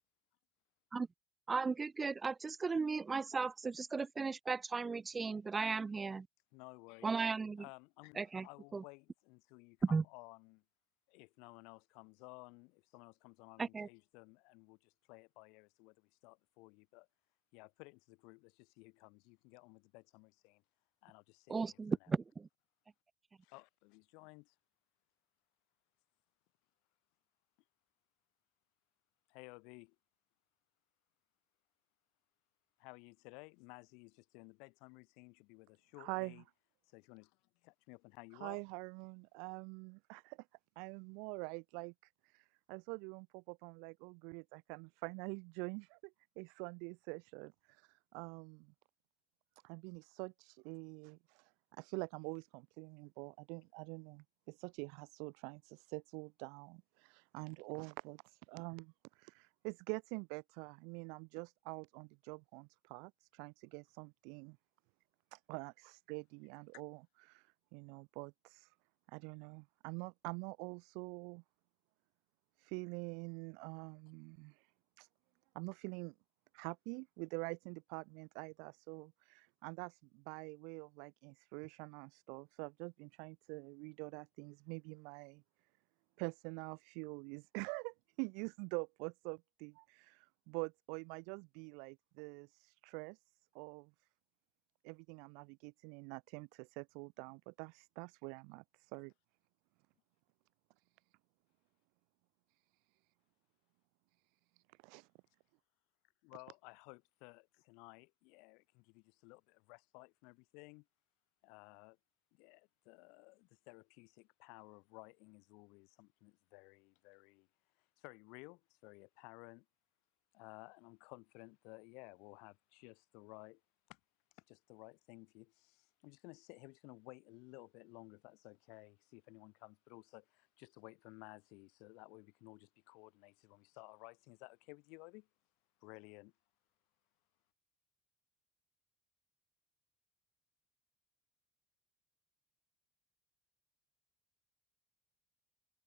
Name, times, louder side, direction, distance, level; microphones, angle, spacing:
voice 1, 1.5-6.3 7.0-7.6 8.2-8.5 8.7-8.8 9.9-10.0 13.6-13.9 21.5-22.5, right 4 dB, 25° right, 1.2 m, -36 dB
voice 2, 6.5-7.1 7.6-10.6 11.1-17.1 17.5-20.6 21.0-21.8 23.4-24.5 29.3-30.0 32.8-36.4 36.8-38.6 106.2-110.9 111.4-112.0 112.3-117.5 117.8-119.7 120.3-123.6 123.9-124.0 124.4-135.3 135.8-136.3, left 31 dB, 75° left, 2.8 m, -56 dB
voice 3, 36.0-36.4 38.4-40.5 40.8-41.9 42.2-48.7 49.6-51.5 51.8-64.6 65.3-67.0 67.3-68.7 69.1-71.4 72.6-74.7 75.0-75.1 75.5-76.1 76.5-85.4 86.2-93.2 93.5-93.9 94.8-99.1 104.6-105.1, right 36 dB, 75° right, 0.6 m, -46 dB
supercardioid pair, 90°, 0 cm